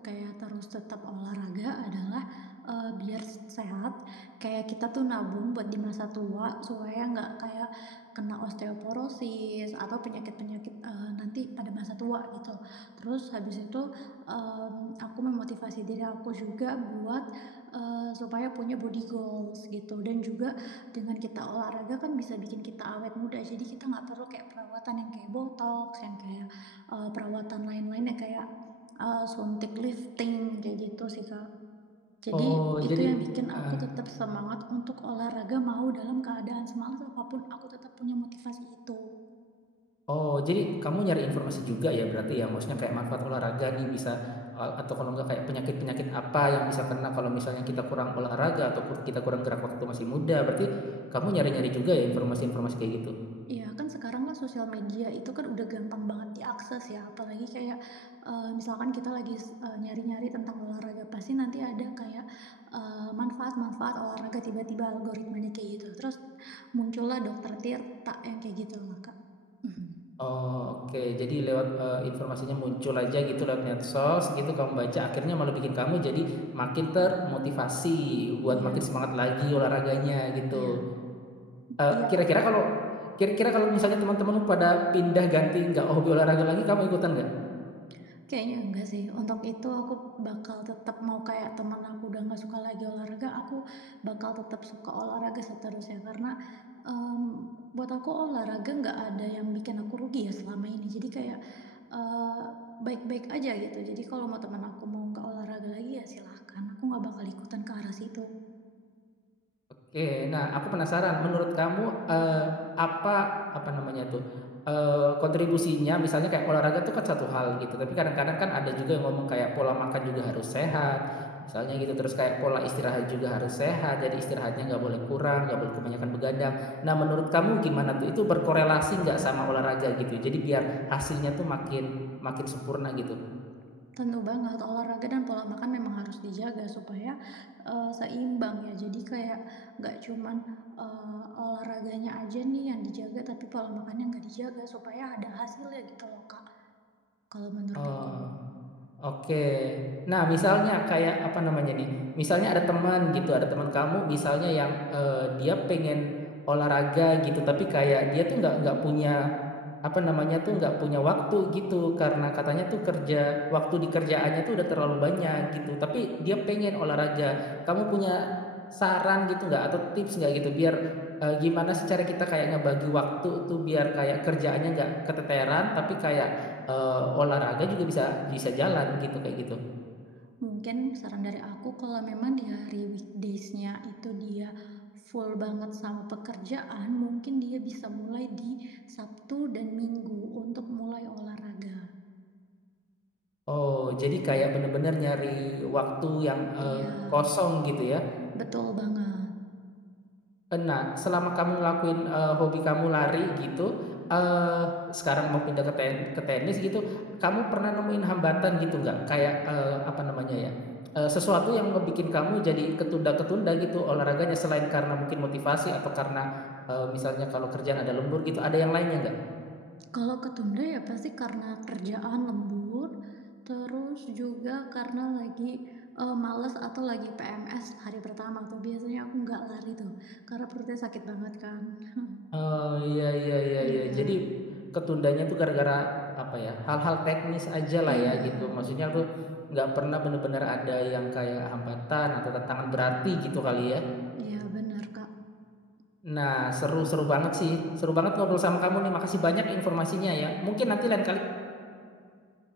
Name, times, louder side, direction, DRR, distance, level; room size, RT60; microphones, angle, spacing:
voice 1, 0.0-28.5 29.0-31.5 32.2-37.4 37.7-39.1 53.5-69.0 69.6-70.0 78.4-78.9 80.5-80.9 81.7-82.1 88.0-97.5 97.7-102.5 102.8-108.3 134.0-146.4 147.3-148.3 180.4-184.8 185.1-191.9 196.6-197.3 198.3-199.3 219.9-222.9 223.5-225.6 225.9-232.2 233.6-234.3 237.9-238.6 244.1-245.1, right 4 dB, 50° right, 9 dB, 0.4 m, -35 dB
voice 2, 32.3-33.1 33.5-33.9 40.1-44.2 44.5-50.7 51.1-53.1 70.2-80.8 81.8-82.7 83.2-87.3 109.9-113.3 113.7-114.2 114.7-121.0 121.5-131.9 132.2-133.2 147.8-148.4 149.0-149.8 150.1-151.9 152.1-156.1 156.5-159.3 159.8-168.4 168.8-170.8 171.2-179.6 193.5-198.0 200.5-203.7 204.1-210.5 210.9-216.4 216.7-219.1 232.3-234.2 234.7-239.1 239.5-243.8 246.0-251.2, left 1 dB, 20° left, 4 dB, 0.7 m, -27 dB
12.5 x 5.2 x 6.0 m, 2.1 s
head